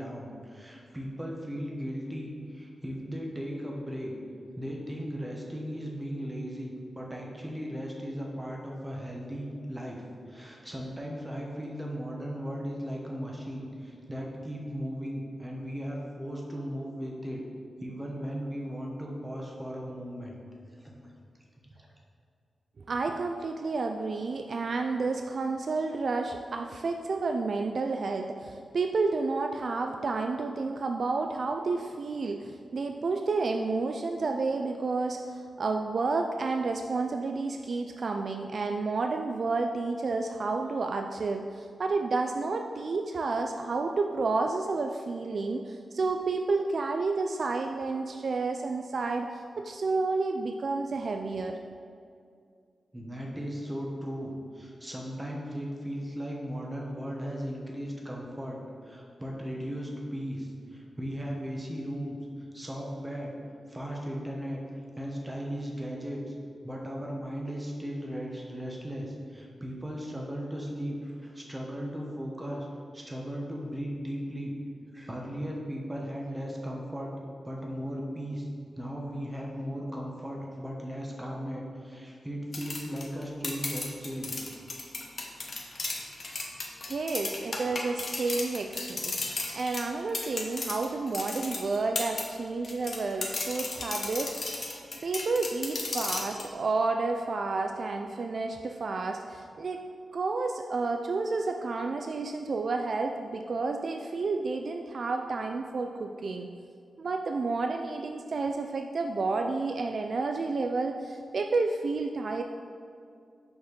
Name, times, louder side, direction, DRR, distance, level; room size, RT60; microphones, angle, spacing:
voice 1, 0.0-4.1 4.6-17.4 17.8-20.4 20.8-21.1 21.7-21.9 52.9-62.2 62.5-63.3 63.7-64.6 65.0-66.3 66.6-72.7 72.9-74.5 74.9-77.1 77.4-78.5 78.8-84.5 85.2-86.6 89.3-89.5, equal, 15° right, -2 dB, 1.1 m, -37 dB
voice 2, 22.9-51.6 86.8-94.6 95.0-99.8 100.1-106.5 107.0-112.4, right 3 dB, 55° right, 4 dB, 0.3 m, -30 dB
sound 1, 82.5-92.3 92.6-96.5, left 3 dB, 45° left, 0.8 m, -35 dB
5.8 x 4.4 x 6.1 m, 2.3 s
wide cardioid pair, 130°, 0 cm